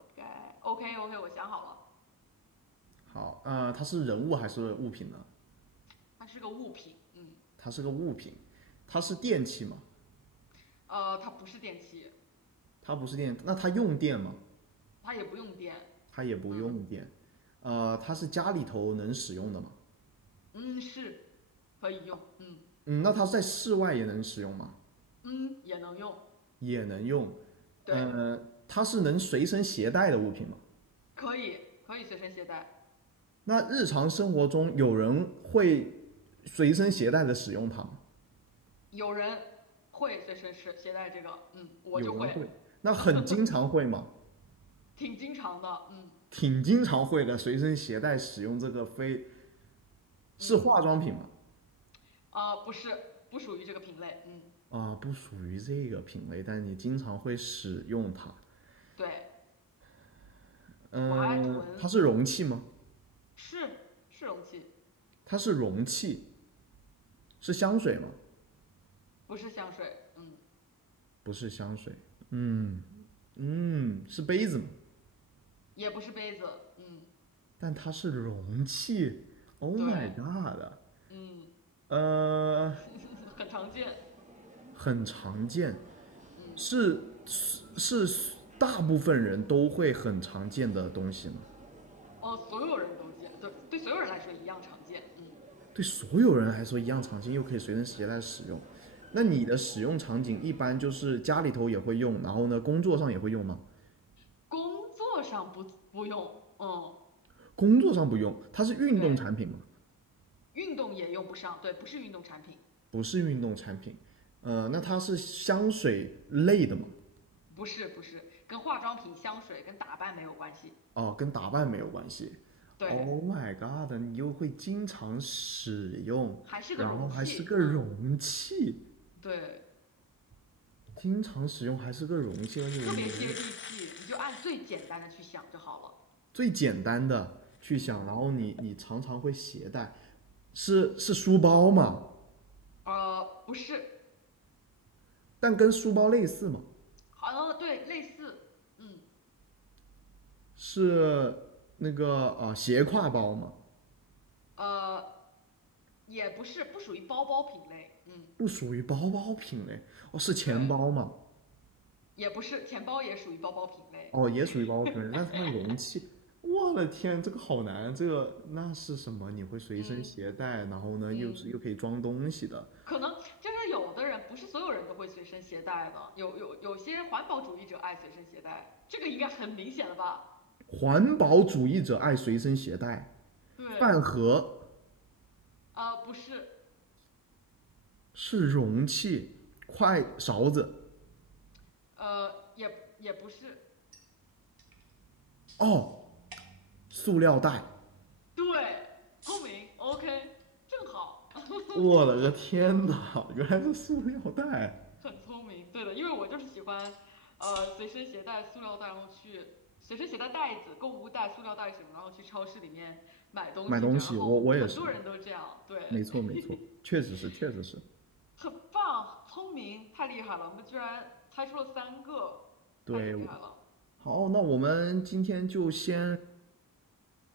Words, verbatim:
该 OK OK， 我想好了。好，呃，它是人物还是物品呢？它是个物品，嗯。它是个物品，它是电器吗？呃，它不是电器。它不是电，那它用电吗？它也不用电。它也不用电，嗯、呃，它是家里头能使用的吗？嗯，是，可以用，嗯。嗯，那它在室外也能使用吗？嗯，也能用。也能用。对。呃，它是能随身携带的物品吗？可以，可以随身携带。那日常生活中有人会随身携带的使用它吗？有人会随身携带这个，嗯，我就会。有人会，那很经常会吗？挺经常的，嗯。挺经常会的，随身携带使用这个非，是化妆品吗？啊、呃，不是，不属于这个品类，嗯。啊，不属于这个品类，但你经常会使用它。对。嗯，它是容器吗？是，是容器。它是容器，是香水吗？不是香水，嗯。不是香水，嗯嗯，是杯子吗？也不是杯子，嗯。但它是容器 ，Oh my god！ 嗯。呃。很常见。很常见，嗯、是是是大部分人都会很常见的东西吗？哦，所有人都见，对对，所有人来说一样常见，嗯。对所有人来说一样常见，又可以随身携带使用。那你的使用场景一般就是家里头也会用，然后呢，工作上也会用吗？工作上不不用，嗯。工作上不用，它是运动产品吗？运动也用不上，对，不是运动产品。不是运动产品，呃，那它是香水类的吗？不是，不是，跟化妆品、香水跟打扮没有关系。哦，跟打扮没有关系。对。Oh my god！ 你又会经常使用，还是个容器，然后还是个容器。对。经常使用还是个容器，而且特别接地气，你就按最简单的去想就好了。最简单的去想，然后你你常常会携带，是是书包吗？呃，不是。但跟书包类似吗？呃，对，类似，嗯。是那个呃斜挎包吗？呃，也不是，不属于包包品类，嗯。不属于包包品类，哦，是钱包吗？也不是，钱包也属于包包品类。哦，也属于包包品类，但是它容器，我的天，这个好难，这个那是什么？你会随身携带，嗯、然后呢，又是又可以装东西的。可能就是有的人，不是所有人都会随身携带的，有有有些环保主义者爱随身携带，这个应该很明显了吧？环保主义者爱随身携带，对，饭盒。啊、呃，不是。是容器，筷勺子。呃，也也不是。哦，塑料袋。对，聪明 ，OK， 正好。我的个天哪，原来是塑料袋。很聪明，对的，因为我就是喜欢，呃，随身携带塑料袋，然后去随身携带袋子、购物袋、塑料袋什么，然后去超市里面买东西。买东西，我我也是。很多人都这样，对。没错没错，确实是，确实是。很棒，聪明，太厉害了！我们居然猜出了三个，太对，厉害了。好，那我们今天就先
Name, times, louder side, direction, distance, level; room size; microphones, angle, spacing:
voice 1, 0.0-1.7 6.2-7.4 8.9-9.1 10.5-12.1 15.0-15.8 16.5-16.7 20.5-21.1 21.8-22.6 25.2-26.2 27.9-28.1 31.2-31.6 31.9-32.6 38.9-39.4 39.9-42.4 43.0-43.1 45.0-46.1 50.4-50.7 52.3-53.0 53.3-54.4 59.0-59.2 61.1-61.8 63.4-63.7 64.1-64.6 69.3-70.4 75.8-77.1 79.7-80.1 81.1-81.5 82.9-84.0 86.4-86.6 92.2-95.3 99.2-99.4 104.5-105.7 105.9-106.3 106.6-106.9 109.0-109.2 110.5-112.6 117.5-120.7 122.8-123.1 126.5-127.8 129.2-129.6 132.8-135.9 137.8-138.1 142.9-143.9 147.2-148.4 148.8-149.0 154.6-155.1 156.1-158.3 160.4-160.7 162.2-164.1 164.4-165.5 165.9-166.0 169.8-170.2 171.1-171.5 172.9-180.2 183.6-183.9 185.7-186.4 189.9-190.0 192.0-192.7 193.0-193.6 198.4-198.8 199.3-200.3 200.7-201.8 205.0-209.5 209.8-214.3 214.6-216.4 217.1-217.5 218.4-221.1 221.3-222.4 222.9-223.5, left 4 dB, 50° left, 1.2 m, -38 dB
voice 2, 3.1-5.2 7.6-8.3 8.9-9.8 12.9-14.4 16.2-17.1 17.6-19.7 22.9-24.7 26.6-27.3 27.9-28.4 28.7-30.6 33.5-35.9 36.5-38.0 42.0-42.5 42.8-44.1 46.3-49.2 50.4-51.3 54.7-58.3 60.9-62.6 65.3-66.2 67.4-68.1 71.3-72.0 72.3-73.0 73.4-74.7 77.6-79.2 79.6-80.7 81.9-82.8 84.8-85.8 86.6-88.3 88.6-91.4 95.8-98.6 99.1-103.6 107.6-109.6 112.9-114.0 114.4-116.9 121.0-122.4 122.9-126.4 126.8-128.8 131.0-133.3 136.3-137.3 137.6-139.9 140.5-142.0 145.4-146.6 150.6-151.4 151.8-153.5 158.4-161.1 164.1-165.9 166.4-172.6 180.7-183.0 183.8-184.5 188.2-189.3 189.7-190.7 195.6-195.9 196.9-197.6 201.8-204.8 213.7-214.8 215.9-216.4 216.9-217.8 222.9-223.3 224.0-226.2, right 5 dB, 40° right, 0.5 m, -29 dB
sound 1, 82.4-101.1, right 1 dB, 20° right, 1.5 m, -53 dB
sound 2, 130.9-131.1 131.9-132.0 132.2-135.0 135.6-135.7 137.5-137.8 138.4-138.6, left 6 dB, 35° left, 0.4 m, -45 dB
sound 3, 193.7-209.6, right 2 dB, 75° right, 1.6 m, -56 dB
13.0 x 4.6 x 7.7 m
wide cardioid pair, 60°, 36 cm